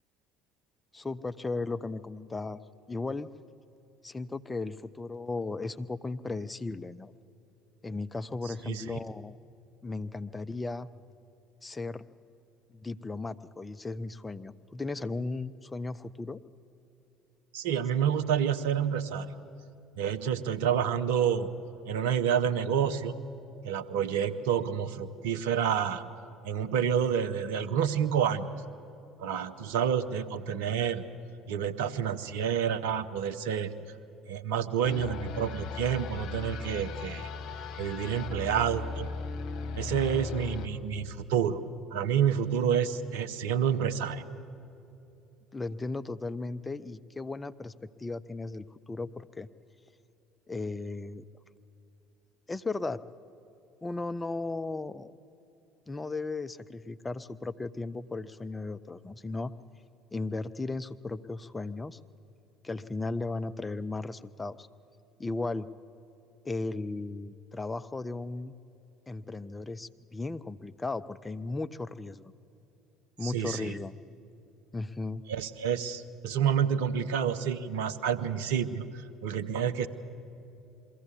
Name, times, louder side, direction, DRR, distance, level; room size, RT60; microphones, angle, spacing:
voice 1, 0.9-2.6 2.9-3.3 4.0-7.1 7.8-9.4 9.8-10.9 11.6-12.0 12.7-16.4 45.5-47.7 48.0-49.5 50.5-51.2 52.5-53.0 53.8-55.1 55.9-59.5 60.1-62.0 62.6-64.7 65.2-65.7 66.4-68.5 69.1-72.3 73.2-73.9 74.7-75.2, left 3 dB, 20° left, 12 dB, 0.7 m, -36 dB
voice 2, 8.4-9.0 17.5-19.3 20.0-21.5 21.9-23.2 23.6-26.0 26.4-28.5 29.2-31.0 31.5-33.7 34.3-37.3 37.8-39.1 39.8-41.6 41.9-44.2 73.2-73.7 75.3-79.9, right 8 dB, 70° right, 9 dB, 0.8 m, -29 dB
sound 1, 34.8-40.7, left 4 dB, 55° left, 1.2 m, -37 dB
22.5 x 15.0 x 8.4 m, 2.8 s
hypercardioid pair, 65°, 0 cm